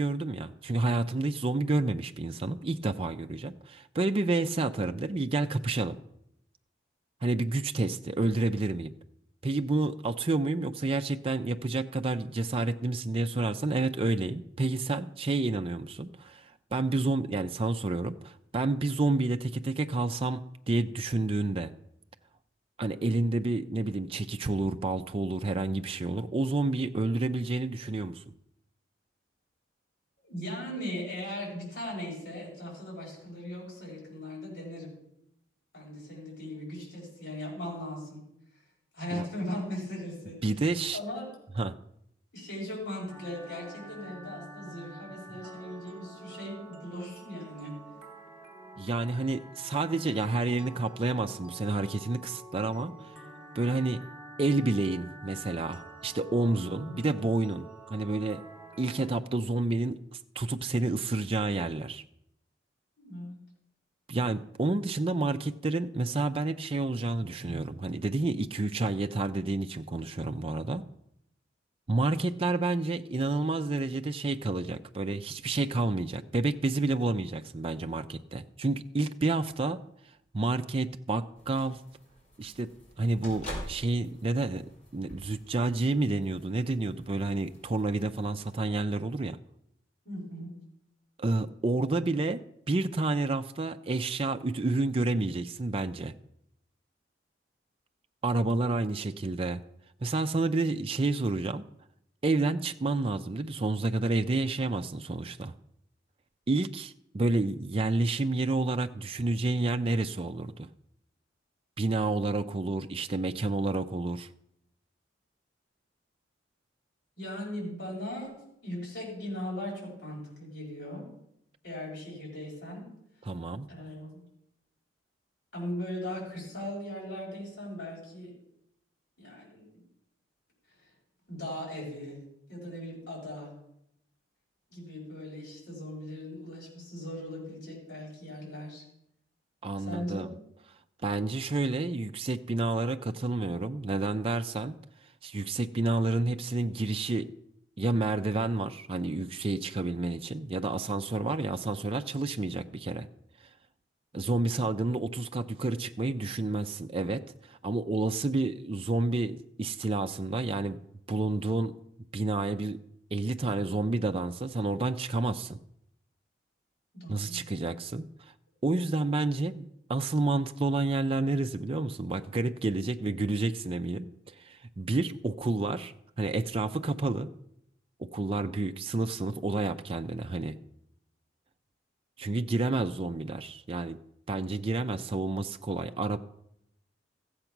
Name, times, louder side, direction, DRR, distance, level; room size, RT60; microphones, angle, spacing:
voice 1, 0.0-6.0 7.2-8.9 9.4-21.7 22.8-28.2 39.1-39.3 40.4-41.0 41.6-41.7 48.8-53.1 53.5-54.0 54.4-58.4 58.8-60.0 60.4-62.0 64.1-70.8 71.9-79.8 80.3-81.8 82.4-82.7 83.0-89.4 91.2-92.4 92.7-96.1 98.2-99.6 100.0-101.7 102.2-105.5 106.5-110.7 111.8-114.3 123.2-123.7 139.6-140.3 141.0-144.8 145.2-147.3 147.8-153.1 154.1-157.2 157.5-160.8 161.1-161.7 162.1-162.8 163.1-165.6 167.1-168.3 168.6-177.3 178.0-180.6 182.2-184.0 184.3-186.2, right 2 dB, 30° right, 7 dB, 0.4 m, -29 dB
voice 2, 30.2-35.0 35.7-38.2 38.9-40.4 40.9-41.3 42.3-47.7 56.5-57.0 63.0-63.4 90.1-90.5 117.2-118.3 118.6-121.0 121.6-122.8 123.7-124.2 125.5-128.3 129.2-129.8 131.3-132.2 132.5-133.5 134.7-138.9 139.9-140.3 166.9-167.4, left 1 dB, 70° left, -4 dB, 5.3 m, -38 dB
sound 1, 43.1-59.1, right 2 dB, 5° right, 2.8 m, -48 dB
sound 2, 81.3-88.7, equal, 45° left, 4.7 m, -47 dB
15.0 x 7.9 x 6.0 m, 0.75 s
head